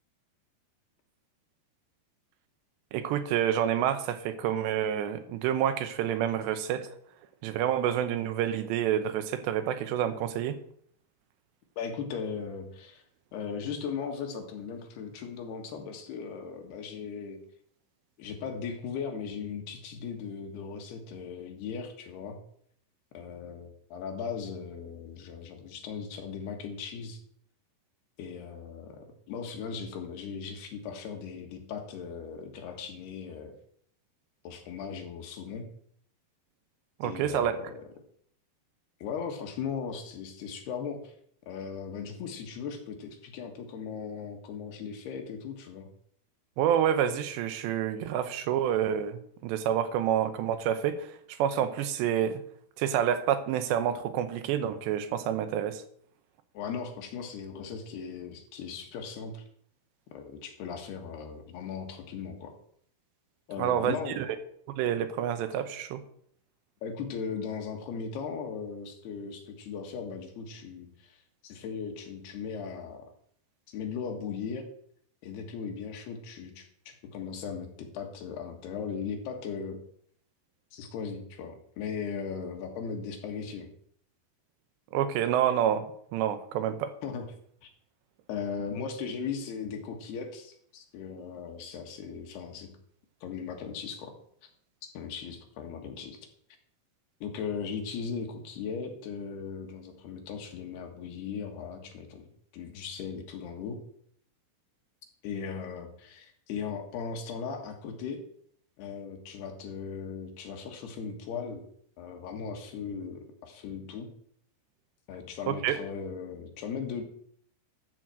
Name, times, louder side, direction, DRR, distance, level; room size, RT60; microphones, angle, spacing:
voice 1, 2.9-6.9 7.4-10.6 37.0-37.5 46.6-52.4 52.8-55.8 63.6-64.3 64.8-66.0 84.9-85.9 86.1-86.9 115.5-115.8, right 10 dB, 80° right, 10 dB, 3.1 m, -28 dB
voice 2, 11.8-13.0 13.3-17.4 18.2-22.4 23.1-27.2 28.2-33.5 34.5-35.6 37.0-37.8 39.0-41.2 41.5-45.9 56.6-59.4 60.1-62.5 63.5-64.3 66.8-73.1 73.7-74.7 75.2-79.8 80.7-83.7 87.0-87.3 88.3-92.7 93.2-94.1 94.4-94.5 95.0-96.2 97.2-102.3 102.5-103.8 105.2-108.2 108.8-111.6 112.0-114.1 115.1-117.0, left 6 dB, 70° left, 3 dB, 3.5 m, -38 dB
12.5 x 5.8 x 7.7 m, 0.65 s
omnidirectional pair, 5.0 m